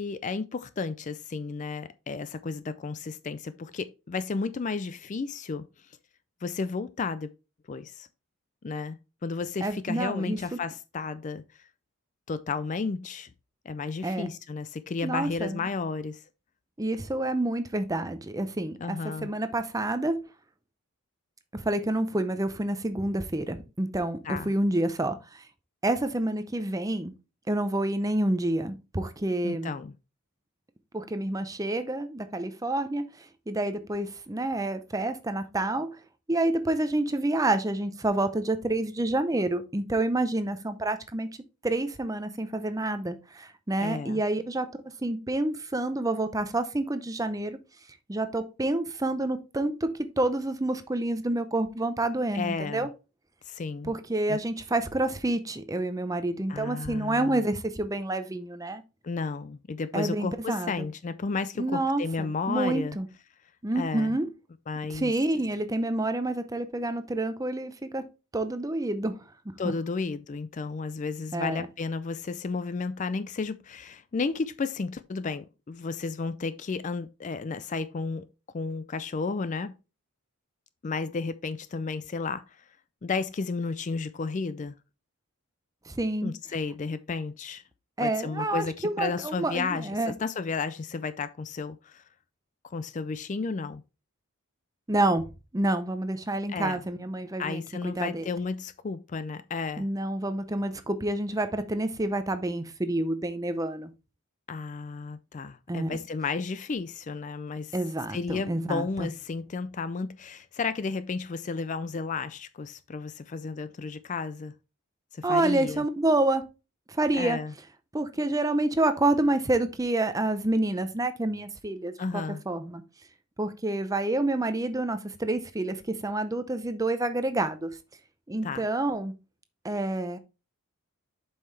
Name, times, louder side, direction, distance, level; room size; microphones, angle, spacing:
voice 1, 0.0-6.0 6.4-7.3 7.7-8.1 8.6-11.7 12.3-13.3 13.6-16.2 18.8-19.3 24.2-24.5 29.4-29.9 43.8-44.2 52.3-52.9 53.5-53.9 54.3-54.4 56.5-57.5 59.0-63.0 63.8-64.2 64.7-65.1 69.6-78.3 78.5-79.7 80.8-82.7 83.0-84.7 86.2-87.6 88.0-92.0 92.6-93.8 96.5-96.8 97.4-99.9 104.5-107.8 108.1-114.5 115.1-115.8 117.1-117.5 122.0-122.4 128.4-128.7, left 4 dB, 35° left, 0.3 m, -33 dB
voice 2, 9.6-10.4 14.0-14.3 15.0-15.6 16.8-19.0 19.2-20.2 21.5-24.2 24.4-25.4 25.8-27.1 27.5-29.7 30.9-35.9 36.3-41.3 41.6-44.7 45.0-47.6 48.1-52.9 53.8-58.8 59.9-60.7 61.6-63.1 63.6-64.3 64.9-68.0 68.3-69.2 71.3-71.6 85.9-86.3 88.0-90.1 94.9-95.3 95.5-98.3 99.8-103.9 105.7-106.0 107.7-109.1 115.2-116.4 116.9-117.4 117.9-122.8 123.4-127.7 128.3-129.1 129.6-130.2, right 2 dB, 15° right, 0.6 m, -28 dB
7.6 x 5.5 x 3.2 m
head